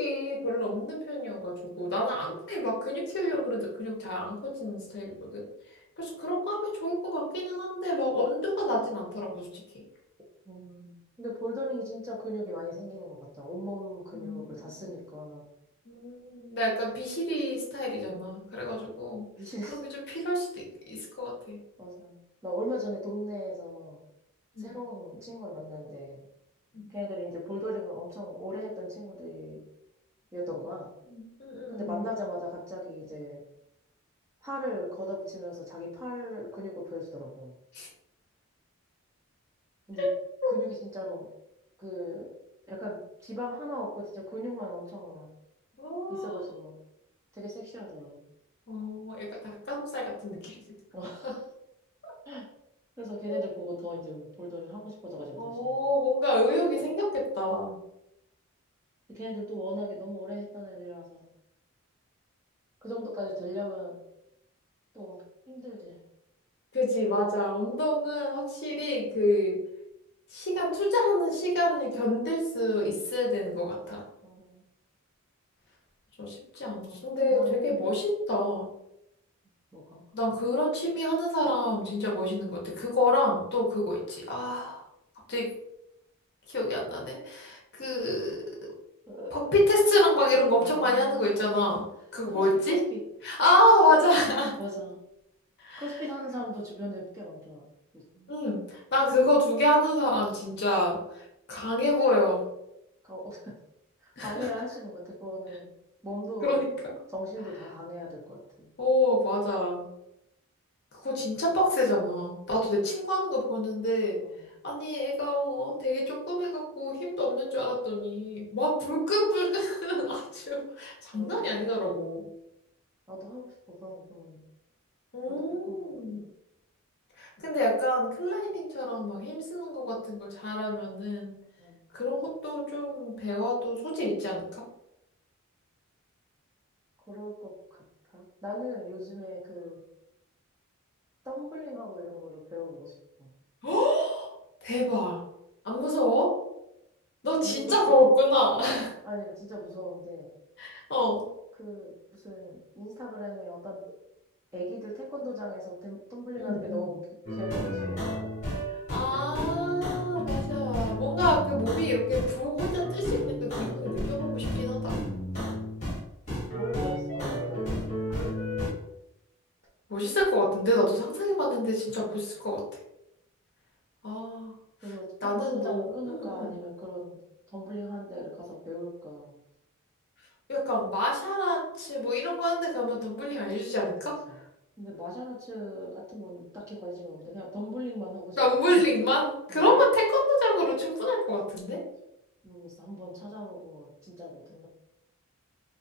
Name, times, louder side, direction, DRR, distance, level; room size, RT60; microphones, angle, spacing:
voice 1, 0.0-5.4 6.0-9.5 14.2-15.0 15.9-19.3 19.7-21.6 24.6-24.7 26.7-26.8 31.0-32.0 37.7-37.9 40.0-40.6 45.8-46.4 48.7-50.6 51.2-51.3 52.0-52.1 53.3-53.4 55.4-57.7 66.7-69.6 70.3-74.0 76.2-78.7 80.1-84.8 85.3-85.5 86.5-88.4 89.3-91.8 92.1-92.8 93.2-94.6 95.6-95.9 98.3-102.5 104.2-104.5 106.4-106.9 108.8-109.9 110.9-114.2 114.6-122.3 125.1-126.2 127.2-131.4 131.9-134.6 143.6-144.3 144.6-145.2 145.6-146.4 147.2-148.9 150.6-151.3 156.4-156.8 158.9-164.9 169.9-172.8 174.0-174.5 174.8-174.9 175.2-176.6 180.5-184.2 188.4-191.8, left 1 dB, 50° left, -2 dB, 0.7 m, -27 dB
voice 2, 10.5-15.5 19.4-19.8 21.8-22.2 22.4-24.0 24.6-26.2 26.9-29.7 30.3-30.9 31.7-33.4 34.4-37.5 39.9-40.1 40.5-41.3 41.8-42.3 42.7-45.3 46.1-46.8 47.3-48.2 50.9-51.4 52.3-52.5 53.0-55.8 59.1-61.3 62.8-64.0 64.9-66.0 74.2-74.6 77.2-77.6 79.7-80.0 89.1-89.5 90.5-91.8 92.3-93.0 94.6-95.0 95.8-97.7 97.9-98.3 103.0-103.5 104.0-105.7 106.0-106.6 107.1-108.7 114.2-114.5 121.1-121.6 123.1-124.4 125.3-126.2 131.6-131.8 137.1-137.5 138.1-139.8 141.2-142.9 143.2-143.3 147.4-148.0 149.0-150.3 151.6-154.0 154.5-157.0 157.3-158.3 163.6-164.2 166.6-168.7 172.0-172.1 174.8-177.2 177.5-179.3 184.0-184.4 184.8-188.4 189.5-189.7 192.4-194.7, left 1 dB, 15° right, -5 dB, 0.5 m, -38 dB
Nixuss Game - wait at the baja lake with the otter, 157.2-162.3 162.6-166.0 166.3-168.7, equal, 30° left, 1.1 m, -33 dB
2.6 x 2.3 x 2.6 m, 0.81 s
head